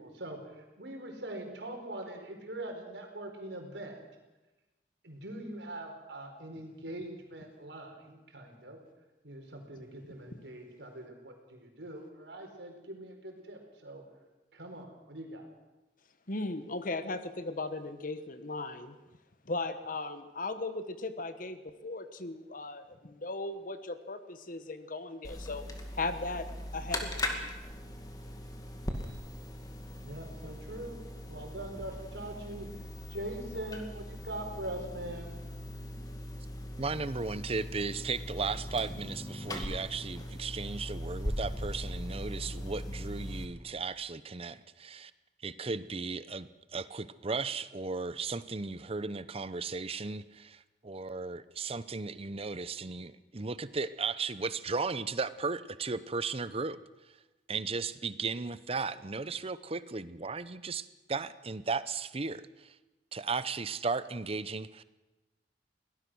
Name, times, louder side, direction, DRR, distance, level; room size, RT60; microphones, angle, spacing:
voice 1, 0.0-4.1 5.0-8.8 9.2-14.0 14.5-15.5 30.0-31.0 31.3-32.7 33.1-35.3, right 1 dB, 80° right, 3 dB, 4.5 m, -42 dB
voice 2, 16.3-18.9 19.5-25.6 25.9-26.5 26.7-27.5, left 2 dB, 50° left, 10 dB, 1.3 m, -37 dB
sound 1, 25.2-43.5, left 1 dB, 20° left, 2.3 m, -40 dB
voice 3, 36.8-45.1 45.4-56.8 57.5-62.4 63.1-64.8, right 4 dB, 35° right, 15 dB, 0.8 m, -35 dB
23.0 x 18.0 x 6.3 m, 1.1 s
head